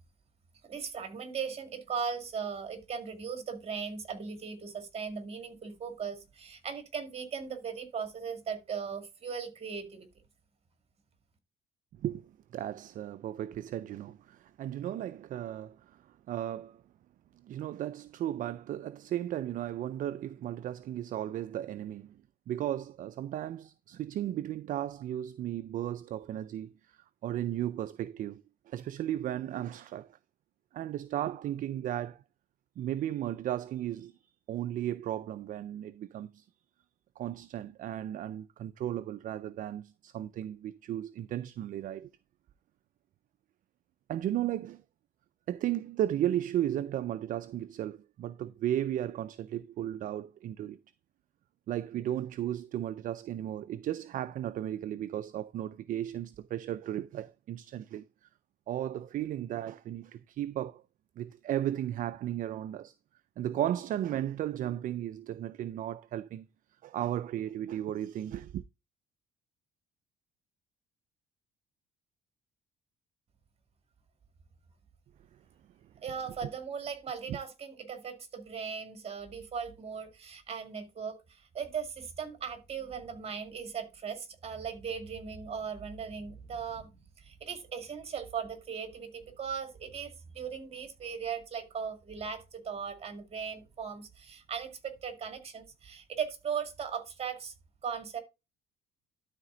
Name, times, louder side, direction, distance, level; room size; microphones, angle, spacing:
voice 1, 0.7-10.1 76.0-81.2 81.5-97.5 97.8-98.2, right 6 dB, 35° right, 2.1 m, -38 dB
voice 2, 12.0-15.8 16.3-16.8 17.5-22.1 22.5-30.2 30.7-32.2 32.8-34.2 34.5-36.5 37.2-42.1 44.1-44.8 45.5-50.8 51.7-58.0 58.7-60.8 61.2-62.9 63.4-66.5 66.8-68.6 76.4-76.5 77.3-77.4, right 12 dB, 50° right, 0.4 m, -35 dB
12.0 x 4.2 x 3.8 m
cardioid pair, 110°, 17 cm